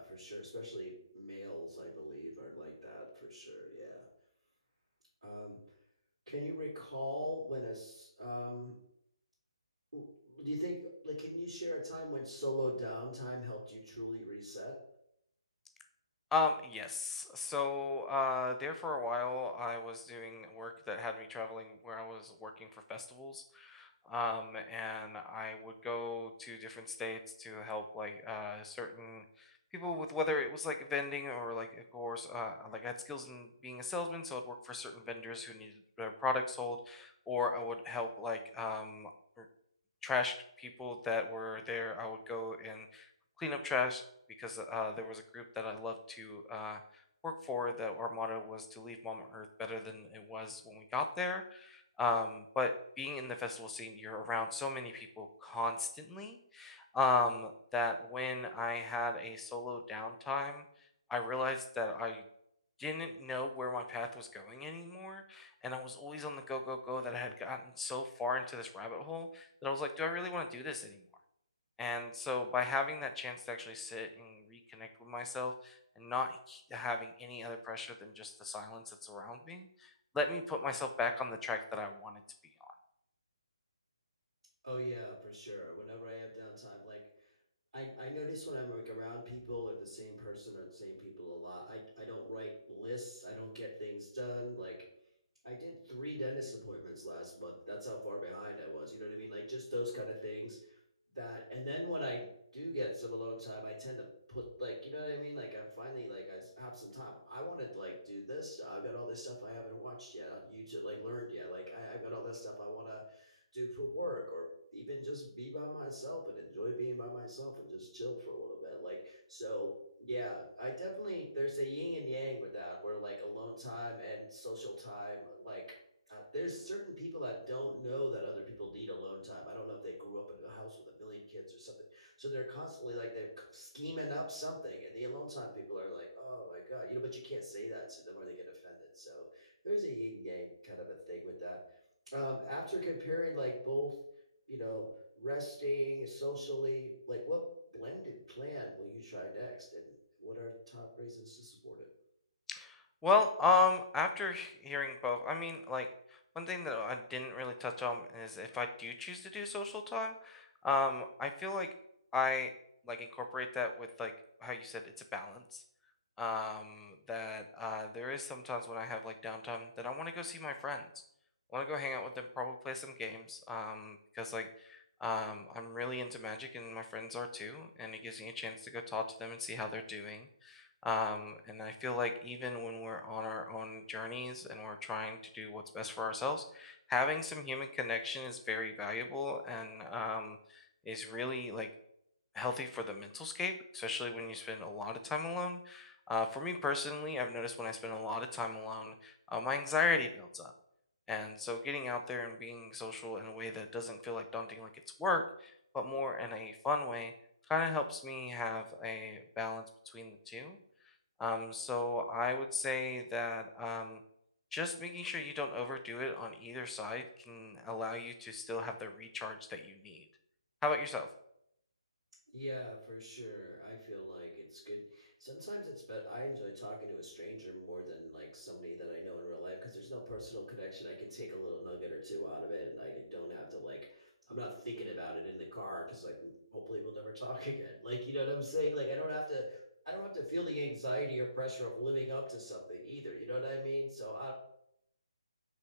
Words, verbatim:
For sure, especially males, I believe, are like that for sure. Yeah. Um, can you recall when a s- um, w- do you think like can you share a time when solo downtime helped you truly reset? Um, yes. So, uh, there for a while, I was doing work that had me traveling where I was working for festivals. Um, and I would go to different states to help like uh certain people with whether it was like vending or like of course uh like I had skills in being a salesman, so I'd work for certain vendors who needed their products sold, or I would help like um r- trashed people that were there. I would go and clean up trash because uh, there was a group that I loved to uh, work for that our motto was to leave Mama Earth better than it was when we got there. Um, but being in the festival scene, you're around so many people constantly um, that when I had a solo downtime, I realized that I didn't know where my path was going anymore. And I was always on the go, go, go that I had gotten so far into this rabbit hole that I was like, do I really want to do this anymore? And so by having that chance to actually sit and reconnect with myself and not k- having any other pressure than just the silence that's around me, let me put myself back on the track that I wanted to be on. Oh yeah, for sure. Whenever I have downtime, like I I notice when I'm like around people or the same person or the same people a lot, I I don't write lists. I don't get things done. Like I did three dentist appointments last month. That's how far behind I was. You know what I mean? Like just those kind of things that and then when I do get some alone time, I tend to put like, you know what I mean? Like I'm finally like I s- have some time. I want to like do this. I've got all this stuff I haven't watched yet on YouTube, like learned yet. Like I, I've got all this stuff I want to do for work or even just be by myself and enjoy being by myself and just chill for a little bit. Like so yeah, I definitely there's a yin and yang with that where like alone time and social time like uh, there's certain people that don't know that other people need alone time. I don't know if they grew up in a house with a million kids or something. So they're constantly like they're c- scheming up something, and the alone time people are like, "Oh my god," you know. But you can't say that to them or they get offended. So there's a yin yang kind of a thing with that. Um, after comparing like both, you know, resting socially, like what blended plan will you try next, and what are top reasons to support it? Well, um, after h- hearing both, I mean, like one thing that I didn't really touch on is if I do choose to do social time, um, I feel like I like incorporate that with like how you said it's a balance. Um, that uh, there is sometimes when I have like downtime that I want to go see my friends. I want to go hang out with them, probably play some games. Um, because like, um, I'm really into magic and my friends are too, and it gives me a chance to go talk to them and see how they're doing. Um, and I feel like even when we're on our own journeys and we're trying to do what's best for ourselves, having some human connection is very valuable and um, is really like healthy for the mental scape, especially when you spend a lot of time alone. Uh, for me personally, I've noticed when I spend a lot of time alone, uh, my anxiety builds up. And so getting out there and being social in a way that doesn't feel like daunting, like it's work, but more in a fun way, kind of helps me have a balance between the two. Um, so I would say that um, just making sure you don't overdo it on either side can allow you to still have the recharge that you need. How about yourself? Yeah, for sure. I feel like it's good. Sometimes it's better. I enjoy talking to a stranger more than like somebody that I know in real life because there's no personal connection. I can take a little nugget or two out of it, and I don't have to like. I'm not thinking about it in the car because like hopefully we'll never talk again. Like you know what I'm saying? Like I don't have to. I don't have to feel the anxiety or pressure of living up to something either. You know what I mean? So I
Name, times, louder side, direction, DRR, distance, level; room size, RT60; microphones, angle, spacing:
voice 1, 0.0-4.1 5.2-5.6 6.3-8.7 9.9-14.8 84.6-87.0 87.7-94.8 95.4-100.8 101.1-102.3 102.5-114.5 114.7-119.7 120.0-125.6 126.1-141.6 142.1-144.0 144.5-144.9 145.2-147.4 147.7-149.9 150.2-151.9 222.3-244.3, equal, 70° right, -9 dB, 2.6 m, -40 dB
voice 2, 16.3-39.1 39.4-39.5 40.0-43.1 43.4-44.0 44.4-60.6 61.1-62.2 62.8-71.0 71.8-82.2 82.6-82.7 152.5-161.7 162.1-162.5 162.8-164.1 164.4-165.6 166.2-170.9 171.5-191.7 192.3-200.5 201.1-204.7 205.0-207.1 207.5-210.6 211.2-214.0 214.5-220.1 220.6-221.1, left 3 dB, 5° left, 5 dB, 0.5 m, -37 dB
5.5 x 3.1 x 5.5 m, 0.72 s
figure-of-eight pair, 145°, 3 cm